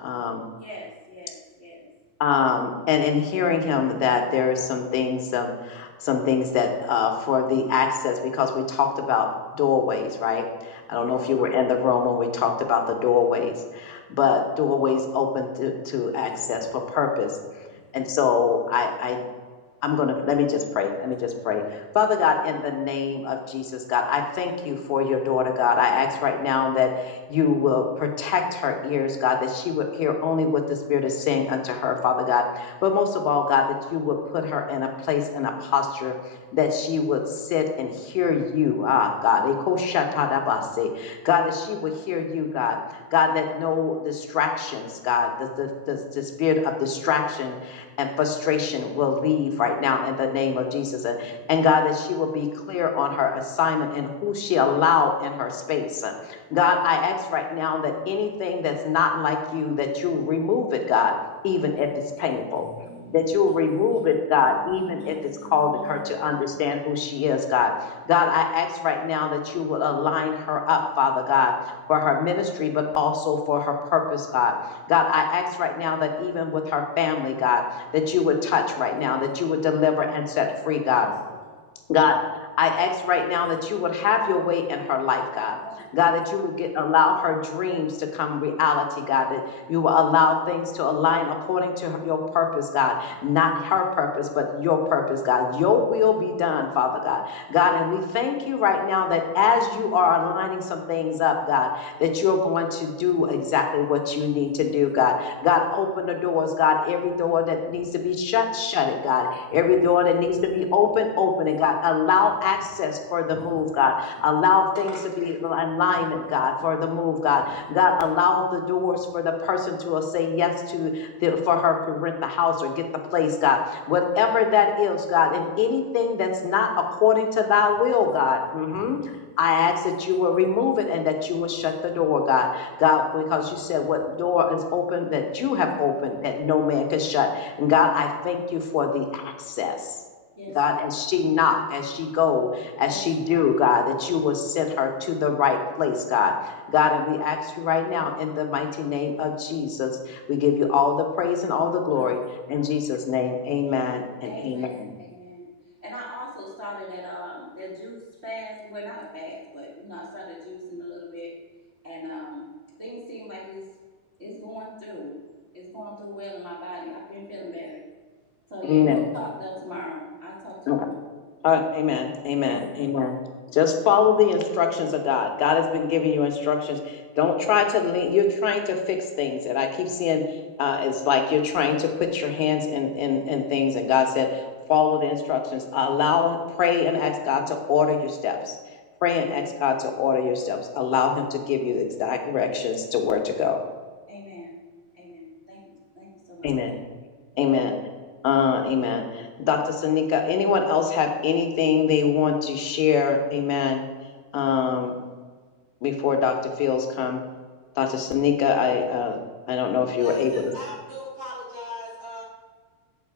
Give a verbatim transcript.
Um, um, and in hearing him that there are some things, some some things that uh, for the access, because we talked about doorways, right? I don't know if you were in the room when we talked about the doorways, but doorways open to, to access for purpose. And so I, I I'm going to, let me just pray. Let me just pray. Father God, in the name of Jesus, God, I thank you for your daughter, God. I ask right now that you will protect her ears, God, that she would hear only what the Spirit is saying unto her, Father God. But most of all, God, that you would put her in a place, in a posture that she would sit and hear you. Ah, God. Ekoshatadabase. God, that she would hear you, God. God, that no distractions, God, the, the, the, the spirit of distraction and frustration will leave right now in the name of Jesus. And, and God, that she will be clear on her assignment and who she allow in her space. Uh, God, I ask right now that anything that's not like you, that you remove it, God, even if it's painful. That you'll remove it, God, even if it's causing her to understand who she is, God. God, I ask right now that you will align her up, Father God, for her ministry, but also for her purpose, God. God, I ask right now that even with her family, God, that you would touch right now, that you would deliver and set free, God. God, I ask right now that you would have your way in her life, God. God, that you would get allow her dreams to come reality, God, that you will allow things to align according to her- your purpose, God, not her purpose, but your purpose, God. Your will be done, Father God. God, and we thank you right now that as you are aligning some things up, God, that you're going to do exactly what you need to do, God. God, open the doors, God. Every door that needs to be shut, shut it, God. Every door that needs to be open, open it, God. Allow access for the move, God. Allow things to be in alignment, God, for the move, God. God, allow the doors for the person to uh, say yes to, the, for her to rent the house or get the place, God. Whatever that is, God, and anything that's not according to thy will, God. mhm, I ask that you will remove it and that you will shut the door, God. God, because you said what door is open that you have opened that no man can shut. And God, I thank you for the access. God, as she knock, as she go, as she do, God, that you will send her to the right place, God. God, and we ask you right now in the mighty name of Jesus, we give you all the praise and all the glory. In Jesus' name, amen and amen. Amen. Amen. And I also started that um that juice fast. Well, not a fast, but you know, I started juicing a little bit, and um things seem like it's it's going through. It's going through well in my body. I've been feeling better. So yeah, we'll Amen. talk though tomorrow. I'll talk tomorrow. Uh, amen. Amen. Amen. Just follow the instructions of God. God has been giving you instructions. Don't try to lean. You're trying to fix things. And I keep seeing uh, it's like you're trying to put your hands in, in, in things. And God said, follow the instructions. Allow, pray and ask God to order your steps. Pray and ask God to order your steps. Allow him to give you the exact directions to where to go. Amen. Amen. Thank you. Thank you so much. Amen. Amen. Uh, amen. Doctor Sanika, anyone else have anything they want to share? Amen. Um, before Doctor Fields come, Doctor Sanika, I uh, I don't know if you were able to. I do apologize. Uh,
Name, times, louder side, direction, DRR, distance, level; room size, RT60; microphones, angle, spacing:
voice 1, 0.0-0.4 2.2-9.3 9.6-17.3 17.9-19.2 19.8-36.1 36.5-42.8 43.1-61.1 61.4-61.9 62.2-62.7 63.1-71.5 71.9-74.5 74.9-81.1 81.9-82.2 82.6-85.6 85.9-122.8 123.1-126.7 127.0-129.0 129.4-139.9 140.5-152.2 152.5-154.9 168.6-169.0 170.7-170.9 171.4-173.2 173.5-180.2 180.6-184.4 184.7-188.5 189.0-193.6 196.4-196.7 197.4-197.8 198.2-203.8 204.3-204.9 205.8-207.2 207.8-209.2 209.5-210.4, left 7 dB, 85° left, 5 dB, 3.2 m, -23 dB
voice 2, 0.6-1.9 10.9-11.1 16.4-16.6 17.7-18.0 62.5-63.5 63.8-64.1 64.4-66.6 81.0-81.4 85.6-85.8 113.3-113.7 114.9-115.4 117.5-117.6 128.7-129.1 133.8-133.9 140.3-140.8 142.8-143.3 151.9-152.2 152.5-152.6 154.2-161.3 161.8-162.4 162.8-163.6 164.2-165.2 165.5-167.8 168.5-170.9 172.4-172.9 173.5-173.6 194.1-194.6 194.9-196.6, left 1 dB, 75° right, -7 dB, 0.6 m, -39 dB
voice 3, 210.0-212.2, left 1 dB, 50° right, -4 dB, 1.9 m, -37 dB
8.3 x 7.7 x 4.7 m, 1.5 s
omnidirectional pair, 5.0 m